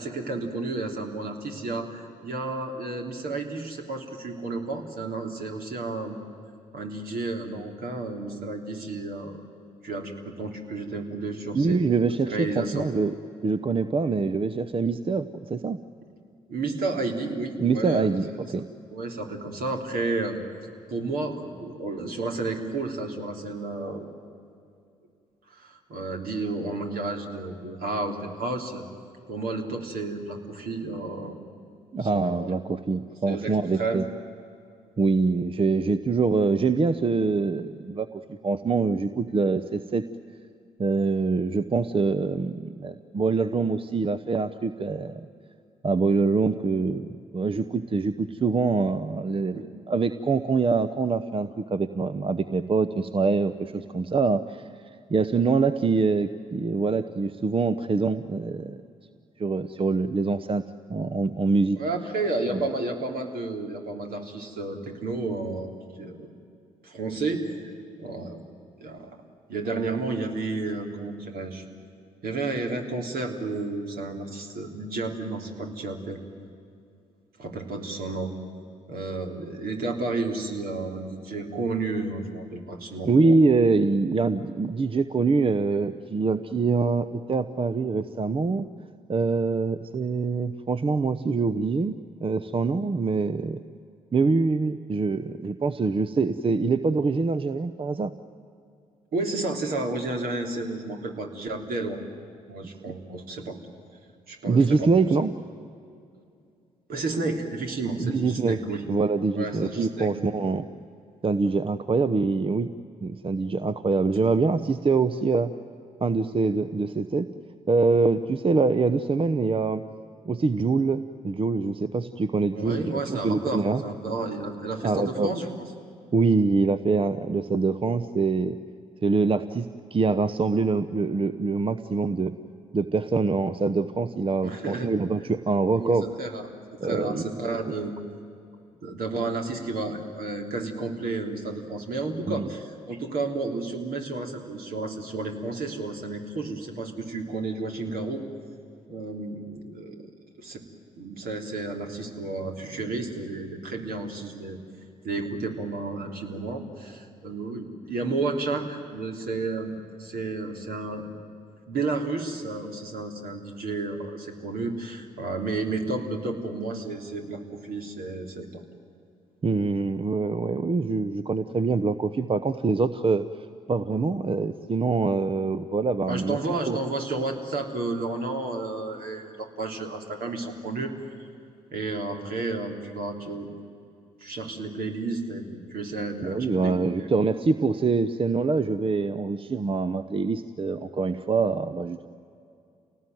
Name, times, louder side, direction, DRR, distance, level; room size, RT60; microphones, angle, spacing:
voice 1, 0.0-6.1 6.7-9.4 9.8-11.8 12.3-12.9 16.5-18.2 18.9-20.4 20.9-24.1 25.5-28.8 29.3-31.4 32.0-32.5 33.3-34.0 49.5-49.6 61.8-66.3 66.8-67.6 68.0-68.4 68.8-69.1 69.5-71.6 72.2-76.2 77.4-78.3 78.9-83.4 99.1-102.0 102.5-103.6 104.3-104.9 106.9-108.8 109.3-110.1 122.5-125.5 134.4-134.9 135.8-136.4 136.8-137.9 138.8-148.3 148.9-150.1 150.4-150.6 151.0-154.6 155.0-159.7 160.0-161.2 161.7-168.6 176.1-180.9 181.7-183.5 184.2-187.1, right 3 dB, 60° right, 2 dB, 3.2 m, -31 dB
voice 2, 11.5-13.1 13.4-15.8 17.6-18.6 31.9-34.0 35.0-40.0 40.8-45.3 45.8-54.6 55.1-58.8 59.4-60.6 60.9-61.8 62.5-62.6 83.0-88.7 89.1-93.6 94.1-98.1 104.5-105.3 108.0-108.6 108.9-110.7 111.2-112.7 113.0-115.5 116.0-117.3 117.7-119.8 120.2-123.8 124.8-125.3 126.1-128.6 129.0-129.7 129.9-132.3 132.7-136.1 136.8-137.2 137.6-137.7 142.2-142.5 169.4-173.2 173.7-176.4 176.7-176.8 186.2-192.1, right 4 dB, 35° right, 12 dB, 0.9 m, -24 dB
28.0 x 18.5 x 9.3 m, 2.5 s
hypercardioid pair, 45°, 17 cm